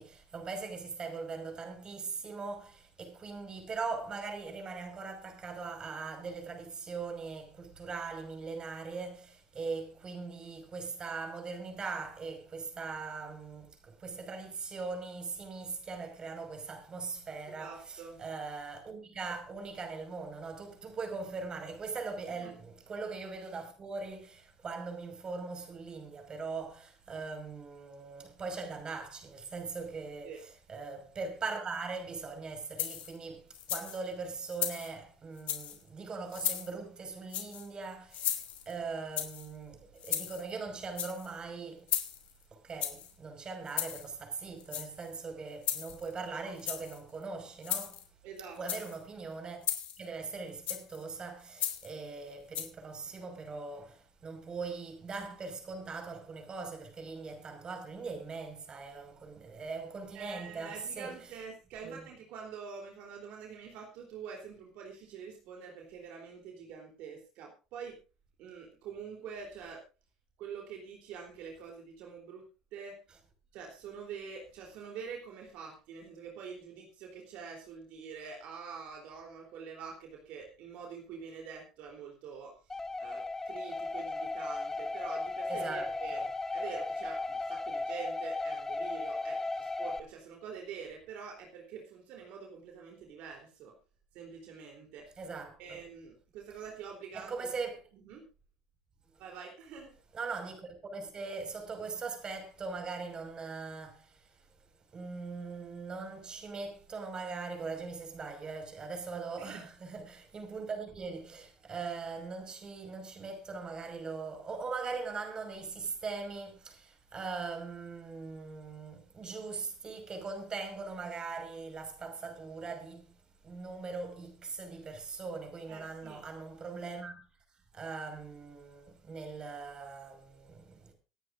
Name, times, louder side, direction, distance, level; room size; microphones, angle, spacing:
voice 1, 0.0-41.9 42.5-48.0 48.6-49.6 50.0-61.3 61.8-62.0 85.5-85.9 95.2-95.8 97.1-97.8 100.1-104.3 104.9-123.1 123.4-127.2 127.7-130.9, right 4 dB, 35° right, 5.7 m, -41 dB
voice 2, 17.6-18.2 22.4-22.5 30.2-30.4 48.2-48.9 60.1-68.0 68.4-69.8 70.4-72.4 72.7-73.0 73.5-82.6 83.0-86.2 86.5-93.7 94.1-95.0 95.6-97.5 98.0-98.2 99.2-99.9 109.4-109.6 125.7-126.2, right 6 dB, 70° right, 3.6 m, -46 dB
sound 1, 32.8-33.2 33.5-34.0 34.5-34.9 35.4-35.8 36.3-36.7 37.3-37.7 38.1-38.7 39.2-39.5 40.0-40.5 40.8-41.3 41.9-42.3 42.8-43.1 43.7-44.1 44.6-45.1 45.6-46.1 46.6-47.0 47.6-48.1 48.6-49.0 49.6-50.0 50.7-51.0 51.6-51.9 52.5-52.7, left 10 dB, 65° left, 2.7 m, -35 dB
sound 2, 82.7-90.0, left 2 dB, 20° left, 1.6 m, -36 dB
26.0 x 9.7 x 2.6 m
supercardioid pair, 75°, 2 cm